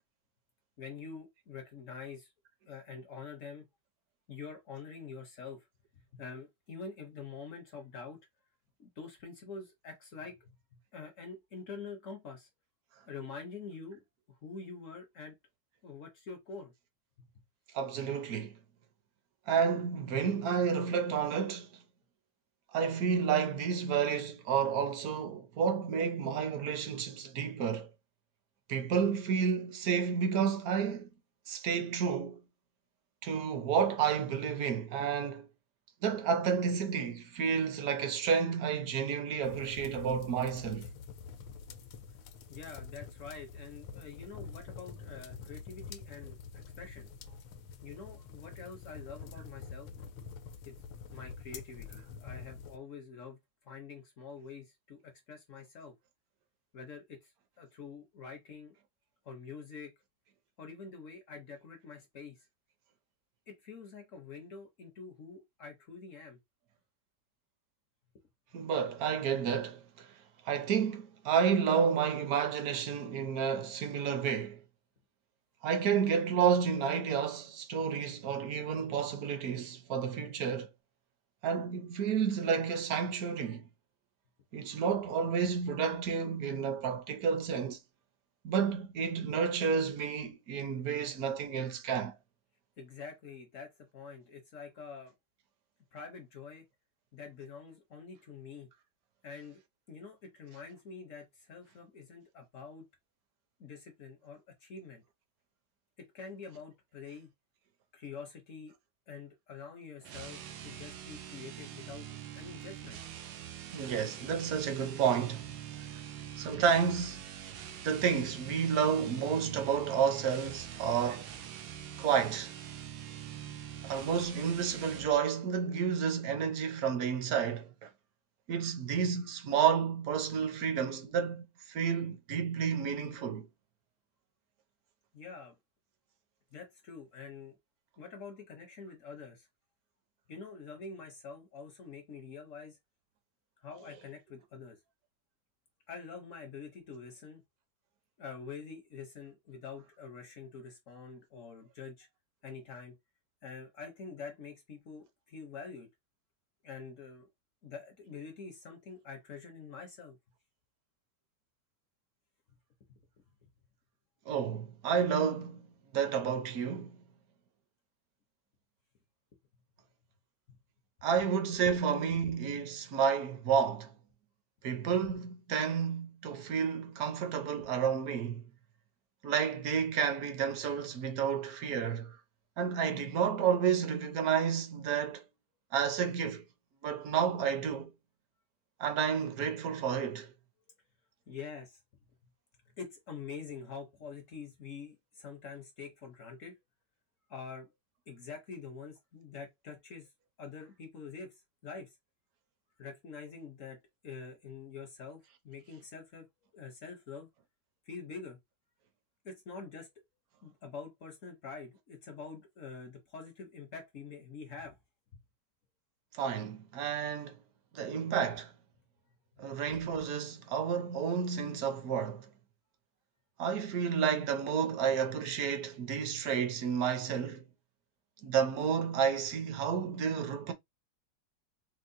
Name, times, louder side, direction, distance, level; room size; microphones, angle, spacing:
voice 1, 0.8-2.3 2.7-3.6 4.3-5.6 6.1-8.2 8.8-10.4 10.7-12.5 13.1-14.0 14.3-15.3 15.8-16.7 42.5-46.4 46.8-47.1 47.8-49.9 50.6-50.7 51.1-53.4 53.7-55.9 56.7-57.2 57.6-58.8 59.3-59.9 60.6-62.4 63.5-66.4 92.8-95.1 95.9-96.7 97.1-98.7 99.2-99.6 99.9-102.9 103.6-105.0 106.0-107.3 107.9-108.8 109.1-112.1 112.3-113.0 135.1-135.5 136.5-137.6 138.0-139.5 140.3-142.8 143.6-144.8 145.9-147.4 148.2-152.1 152.4-153.0 153.4-155.9 156.6-157.3 157.6-160.2 162.9-163.0 191.3-191.8 192.8-196.6 197.3-197.7 198.1-200.1 200.4-201.3 201.6-201.9 202.8-206.3 206.5-207.3 207.9-208.4 209.2-209.9 210.4-214.8, left 5 dB, 65° left, 0.8 m, -46 dB
voice 2, 17.7-18.5 19.5-21.7 22.7-27.9 28.7-31.1 31.5-32.4 33.2-35.5 36.0-40.9 68.5-70.1 70.4-74.6 75.6-80.7 81.4-83.7 84.5-87.8 88.4-92.1 113.7-115.6 116.4-117.3 117.8-121.3 122.0-122.5 123.8-127.9 128.5-133.5 164.3-165.7 165.9-167.0 171.0-173.9 174.6-178.4 179.2-182.2 182.6-185.2 185.7-186.4 186.8-187.9 188.8-190.3 216.1-217.4 217.7-218.5 219.4-222.3 223.4-227.4 228.2-230.5, right 7 dB, 65° right, 1.0 m, -30 dB
sound 1, 39.4-52.8, left 6 dB, 90° left, 1.3 m, -47 dB
sound 2, 110.0-125.2, right 10 dB, 90° right, 1.3 m, -45 dB
4.4 x 2.1 x 2.5 m
omnidirectional pair, 2.0 m